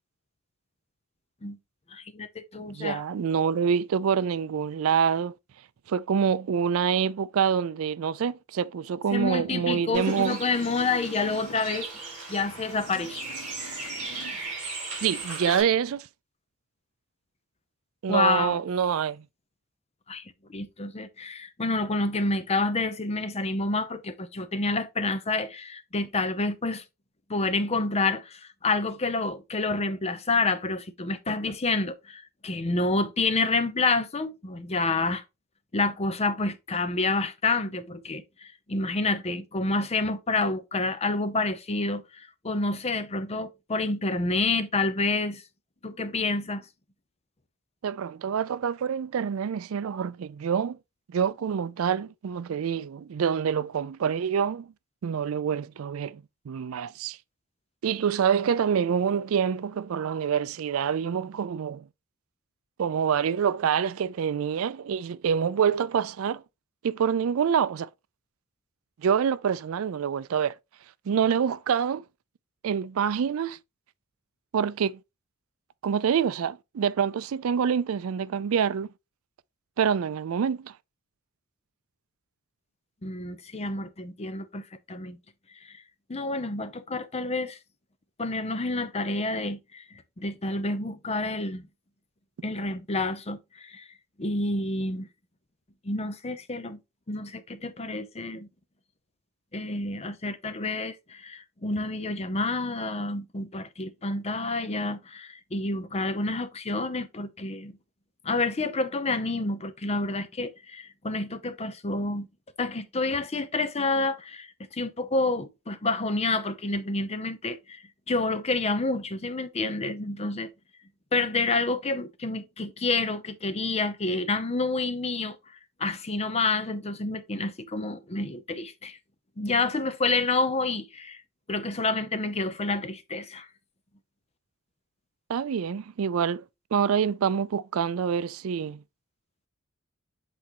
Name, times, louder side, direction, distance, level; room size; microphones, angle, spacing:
voice 1, 1.9-3.0 9.1-11.9 12.3-13.3 18.1-18.6 20.1-26.8 27.3-35.2 35.7-45.4 45.8-46.6 83.0-85.2 85.6-85.7 86.1-87.6 88.2-91.6 92.4-93.9 94.2-95.1 95.8-96.8 97.1-98.5 99.5-107.7 108.2-112.3 112.6-120.5 121.1-125.4 125.8-129.0 129.4-131.2 131.5-133.5, left 3 dB, 30° left, 0.6 m, -28 dB
voice 2, 2.7-5.3 5.9-10.4 15.0-16.1 18.0-19.2 47.8-50.8 51.1-54.7 55.0-57.2 57.8-61.9 62.8-66.4 66.8-67.9 69.0-70.5 71.1-72.0 72.6-73.6 74.5-75.0 75.8-78.9 79.8-80.7 135.3-136.4 136.7-138.8, right 7 dB, 70° right, 0.4 m, -26 dB
sound 1, 9.4-11.7 12.3-14.5, left 2 dB, 80° left, 2.9 m, -46 dB
Bird, 9.9-15.6, right 3 dB, 35° right, 4.5 m, -37 dB
8.0 x 4.2 x 2.9 m
head